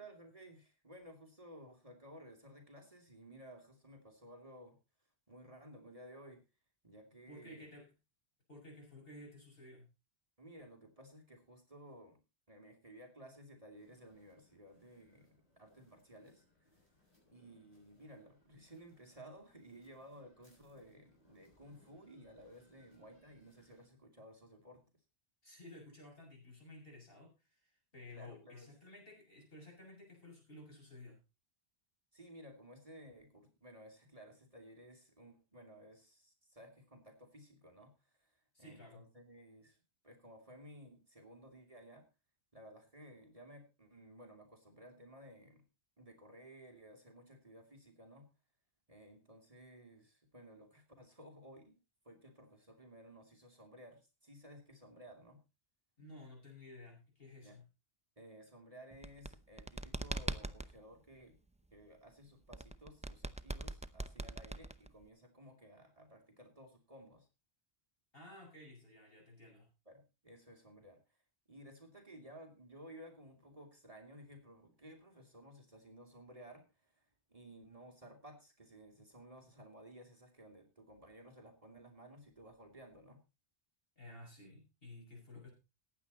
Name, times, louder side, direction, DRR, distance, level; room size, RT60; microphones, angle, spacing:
voice 1, 0.0-4.8 5.3-6.4 6.8-7.7 10.4-12.2 12.5-16.4 17.3-24.9 28.1-28.7 32.1-38.3 38.6-39.8 40.0-42.1 42.5-45.7 46.0-48.3 48.9-51.8 52.0-55.4 57.4-57.6 58.2-61.4 61.7-67.3 69.9-71.2 71.5-83.2, equal, 35° right, 2 dB, 2.7 m, -56 dB
voice 2, 7.3-7.9 8.5-9.9 25.4-31.2 38.5-39.0 56.0-57.7 68.1-69.7 84.0-85.5, left 2 dB, 60° left, 0 dB, 6.8 m, -54 dB
sound 1, 13.7-23.9, left 1 dB, 35° left, 6.9 m, -71 dB
sound 2, 58.9-60.7 62.5-65.1, right 1 dB, 10° right, 0.5 m, -41 dB
15.0 x 9.8 x 4.1 m, 0.29 s
omnidirectional pair, 1.1 m